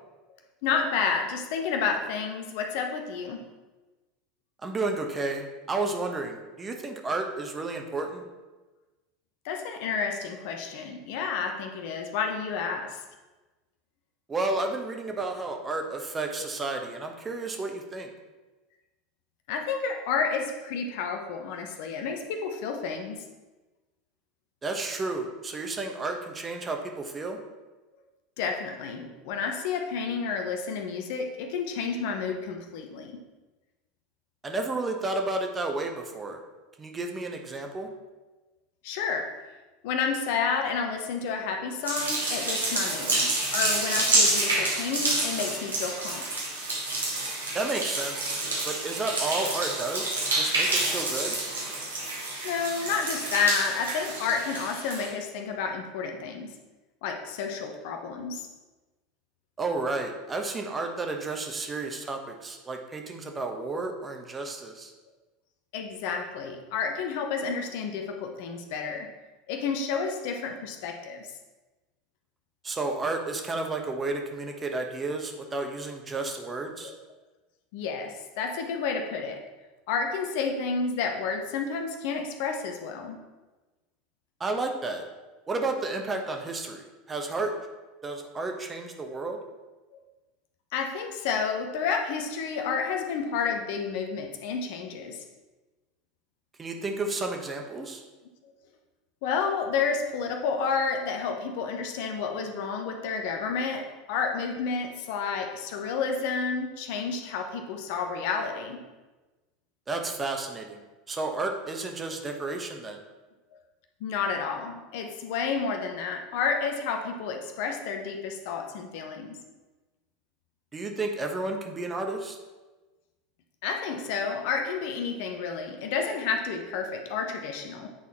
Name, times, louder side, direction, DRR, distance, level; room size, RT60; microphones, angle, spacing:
voice 1, 0.6-3.4 9.4-13.0 19.5-23.2 28.4-33.2 38.8-39.3 39.8-46.3 52.4-56.5 57.0-58.4 65.7-69.1 69.5-71.3 76.8-76.9 77.7-79.4 79.9-83.2 90.7-95.2 99.2-108.8 114.0-119.4 123.6-127.9, left 5 dB, 60° left, 4 dB, 0.8 m, -30 dB
voice 2, 4.6-8.2 14.3-18.1 24.6-27.4 34.4-36.4 36.8-37.9 47.5-48.4 48.6-51.4 59.6-64.9 72.6-76.9 84.4-85.0 85.5-87.5 88.0-89.4 96.6-98.0 109.9-110.8 111.1-113.0 120.7-122.4, right 3 dB, 20° right, 3 dB, 1.0 m, -32 dB
sound 1, 41.8-55.1, right 2 dB, 85° right, 1.5 m, -28 dB
8.8 x 4.1 x 4.2 m, 1.2 s
figure-of-eight pair, 80°, 0 cm